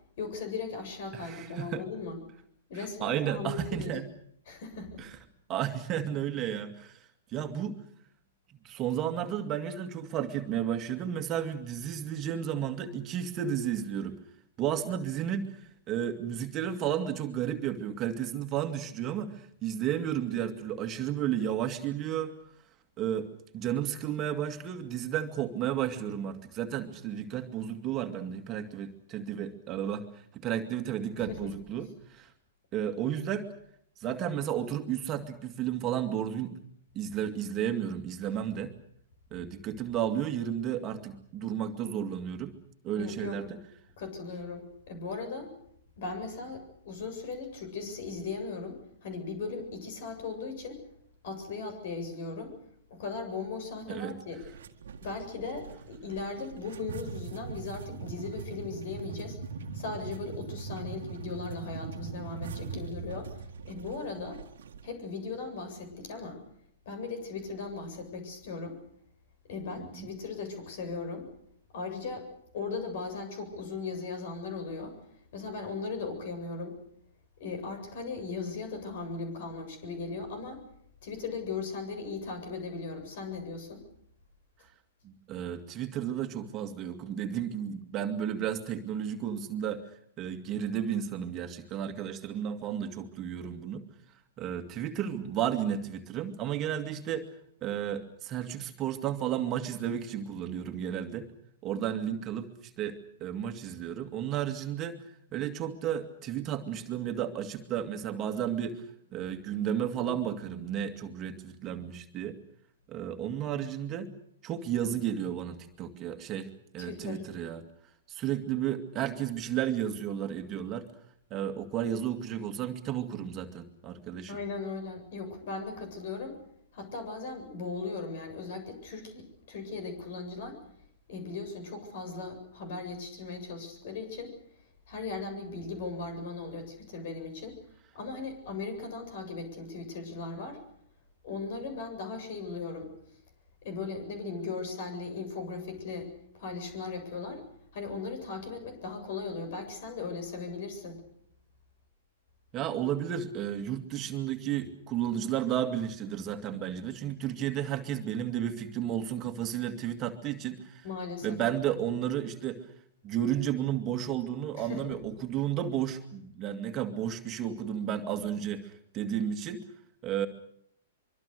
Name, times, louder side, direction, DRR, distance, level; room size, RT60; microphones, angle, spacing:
voice 1, 0.2-2.2 2.7-4.0 4.5-5.1 31.2-31.5 43.0-43.4 44.0-45.5 46.0-50.8 51.2-52.6 52.9-54.4 55.0-59.4 59.7-64.4 64.8-66.4 66.8-68.8 69.5-71.3 71.7-72.3 72.5-75.0 75.3-76.8 77.4-80.6 81.0-83.8 116.8-117.2 124.3-126.4 126.7-130.6 131.1-134.4 134.9-137.6 137.9-140.6 141.2-142.9 143.6-147.4 147.7-151.0 160.8-161.4 164.6-165.0, left 4 dB, 55° left, 8 dB, 7.8 m, -38 dB
voice 2, 1.1-1.8 3.0-4.1 5.0-5.2 5.5-7.0 7.3-7.8 8.5-14.2 14.6-22.3 23.0-30.1 30.3-32.3 32.7-33.5 34.0-36.6 36.9-38.7 39.3-42.5 42.8-43.6 53.9-54.2 69.9-70.1 85.0-89.8 90.2-93.8 94.4-97.3 97.6-101.3 101.6-102.5 102.8-105.0 105.3-108.8 109.1-112.4 112.9-114.1 114.4-117.6 118.1-120.9 121.3-124.4 152.5-160.8 161.2-162.6 163.0-169.6 170.0-170.3, right 10 dB, 30° right, 5 dB, 2.3 m, -33 dB
sound 1, 54.4-64.9, right 5 dB, 65° right, 1.9 m, -41 dB
25.0 x 24.0 x 6.8 m, 0.71 s
figure-of-eight pair, 115°, 0 cm